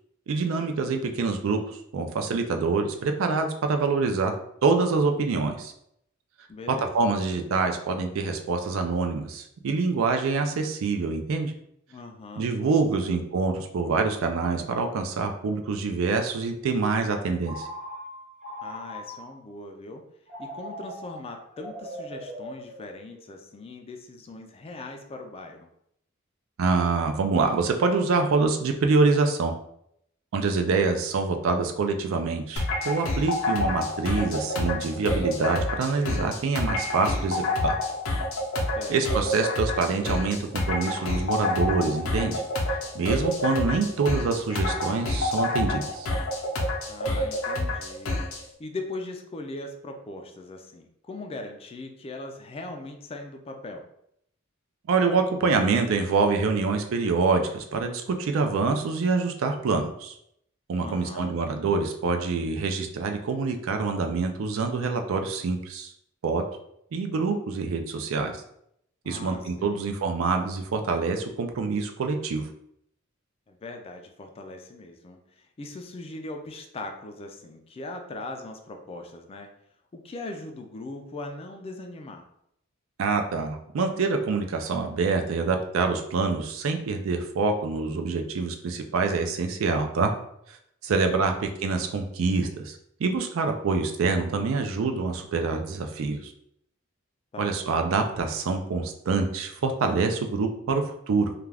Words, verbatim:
E dinâmicas em pequenos grupos, com facilitadores preparados para valorizar todas as opiniões. Beleza. Plataformas digitais podem ter respostas anônimas e linguagem acessível, entende? Aham. Divulgue os encontros por vários canais para alcançar públicos diversos e ter mais a tendência. Ah, essa é uma boa, viu? E como transformar tantas sugestões diferentes assim em decisões reais para o bairro? Ah, vamos lá. Você pode usar rodas de priorização, onde as ideias são votadas coletivamente, ou aplique uma matriz assim de viabilidade para analisar quem é mais fácil de executar. Esse Certo. processo transparente aumenta o compromisso dos moradores, entende? Mesmo quando nem todas as sugestões são atendidas. Ah, entendi. E depois de escolher as propostas assim, como garantir que elas realmente saem do papel? Olha, o acompanhamento envolve reuniões periódicas para discutir avanços e ajustar planos. Uma comissão de Aham. moradores pode registrar e comunicar o andamento usando relatórios simples, foto e grupos e redes sociais. Isso Ah, mantém sim. todos informados e fortalece o compromisso coletivo. É verdade, fortalece mesmo. Isso sugere obstáculos assim, que atrasam as propostas, né? O que ajuda o grupo a não desanimar? Ah, tá. Manter a comunicação aberta e adaptar os planos sem perder foco nos objetivos principais é essencial, tá? Celebrar pequenas conquistas e buscar apoio externo também ajudam a superar desafios. Tá Olha só, a bom. adaptação constante fortalece o grupo para o futuro.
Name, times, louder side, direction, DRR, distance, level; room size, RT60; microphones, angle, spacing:
voice 1, 0.3-4.3 4.6-5.7 6.9-11.5 12.4-17.7 26.6-29.5 30.3-37.8 38.9-42.4 42.7-46.1 54.9-60.1 60.7-65.9 66.2-66.4 66.9-68.4 69.1-72.5 83.0-90.1 90.5-90.6 90.8-96.3 97.4-101.3, right 4 dB, 75° right, 5 dB, 0.4 m, -26 dB
voice 2, 6.5-6.9 11.9-12.5 13.0-13.2 18.6-20.0 20.4-25.7 38.7-39.0 46.9-53.8 60.8-61.4 69.0-69.9 73.5-79.5 79.9-82.2 90.9-91.2 97.3-97.5, left 2 dB, 30° left, 4 dB, 0.3 m, -40 dB
Telephone, 17.4-19.4 20.3-23.3, equal, 40° right, 1.0 m, -40 dB
sound 1, 32.6-48.4, left 1 dB, 80° left, 0.6 m, -28 dB
2.4 x 2.3 x 3.2 m, 0.74 s
head